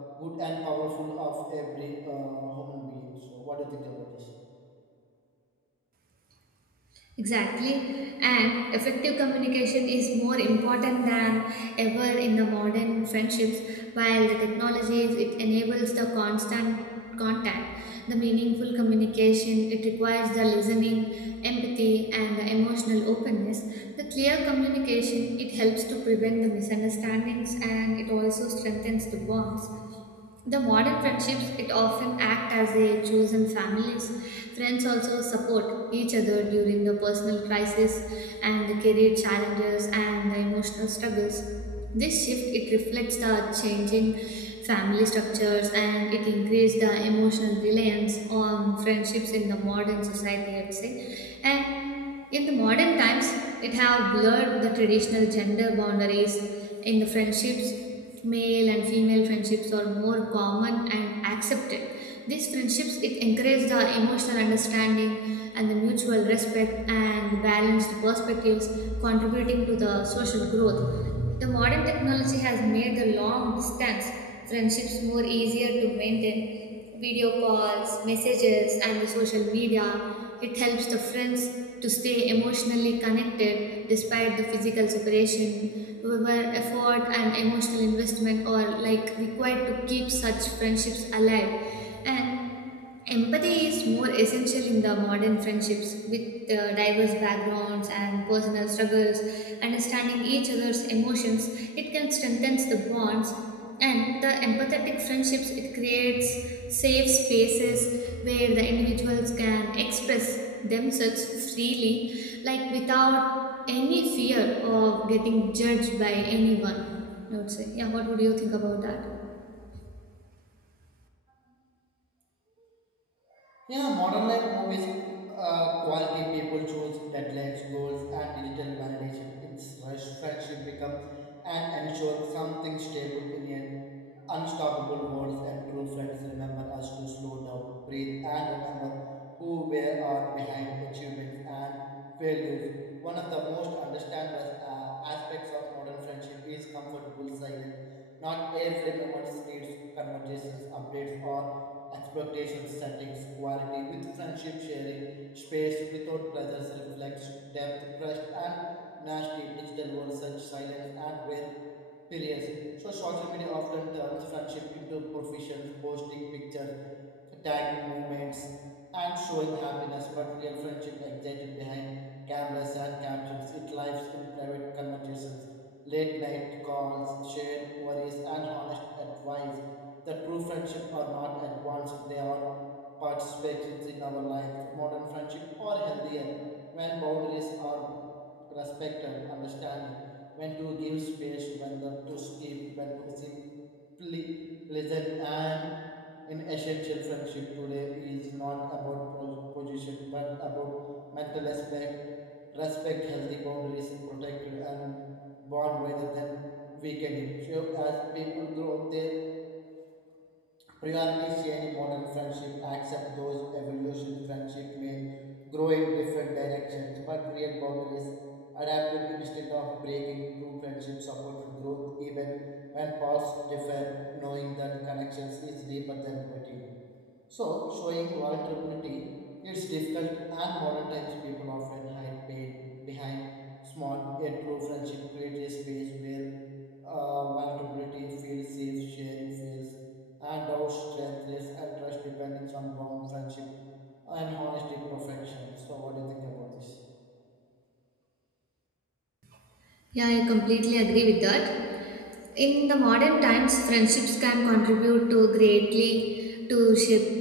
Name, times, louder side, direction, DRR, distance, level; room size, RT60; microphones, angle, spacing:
voice 1, 0.2-4.3 123.3-133.7 134.2-139.0 139.4-141.8 142.2-142.7 143.0-147.8 148.2-151.5 151.9-155.1 155.3-158.6 159.0-161.5 162.1-162.5 162.8-166.7 167.4-168.5 168.9-171.9 172.3-175.4 175.8-179.6 180.1-182.5 183.0-186.3 186.7-188.0 188.5-190.0 190.4-193.4 194.0-194.3 194.7-195.7 196.3-200.7 201.1-201.9 202.5-205.0 205.4-206.4 206.7-209.2 210.8-215.1 215.5-218.1 218.5-222.4 222.7-226.6 227.3-229.1 229.4-233.2 233.6-236.3 236.8-239.7 240.2-243.5 244.0-246.8, right 1 dB, 25° right, -4 dB, 1.3 m, -34 dB
voice 2, 7.2-16.8 17.2-29.6 30.4-35.7 35.9-41.4 41.9-51.7 52.3-53.4 53.6-57.7 58.2-74.1 74.5-76.5 76.9-80.0 80.4-81.5 81.8-83.6 83.9-92.3 93.1-96.2 96.5-103.3 103.8-110.4 110.6-113.3 113.7-116.8 117.3-119.0 249.9-251.5 251.8-252.0 252.3-257.0, right 2 dB, 40° right, 3 dB, 0.7 m, -25 dB
11.0 x 4.3 x 5.6 m, 2.7 s
head